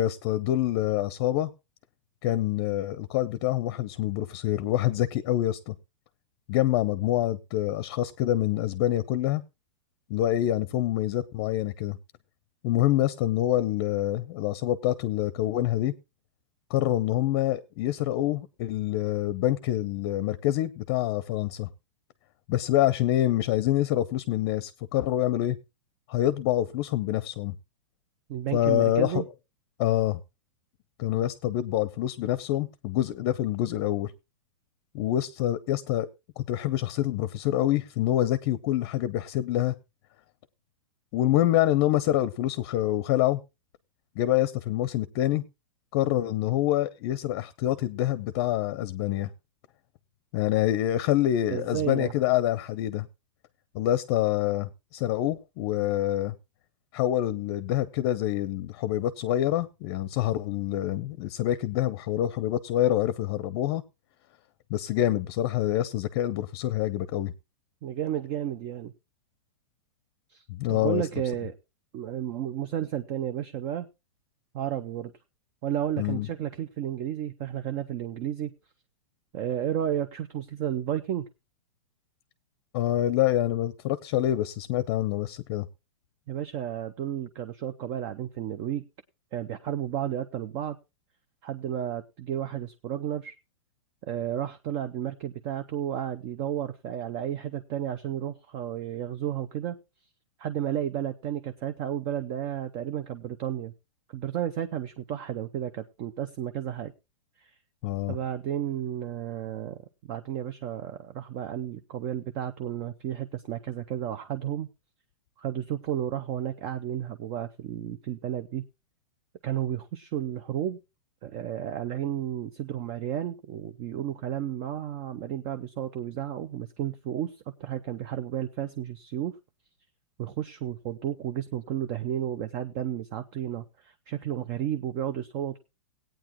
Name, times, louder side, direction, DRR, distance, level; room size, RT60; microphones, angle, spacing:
voice 1, 0.0-1.5 2.2-5.7 6.5-9.4 10.1-12.0 12.6-15.9 16.7-21.7 22.5-25.6 26.1-27.5 28.5-29.2 29.8-30.2 31.0-34.1 34.9-36.1 36.4-39.7 41.1-43.4 44.2-45.4 45.9-49.3 50.3-53.1 53.7-56.3 56.9-63.8 64.7-67.3 70.5-71.0 76.0-76.3 82.7-85.7 107.8-108.2, left 13 dB, 40° left, 16 dB, 0.7 m, -26 dB
voice 2, 28.3-29.2 51.5-52.1 67.8-68.9 70.3-70.4 70.7-71.6 71.9-73.9 74.5-75.1 75.6-78.5 79.3-81.3 86.3-88.8 89.3-90.8 91.4-93.3 94.0-99.8 100.4-103.7 104.1-106.9 107.4-107.5 108.1-114.7 115.4-118.6 119.4-120.8 121.2-129.4 130.2-135.6, right 10 dB, 30° right, 9 dB, 0.7 m, -32 dB
17.5 x 9.0 x 3.0 m, 0.26 s
hypercardioid pair, 155°, 16 cm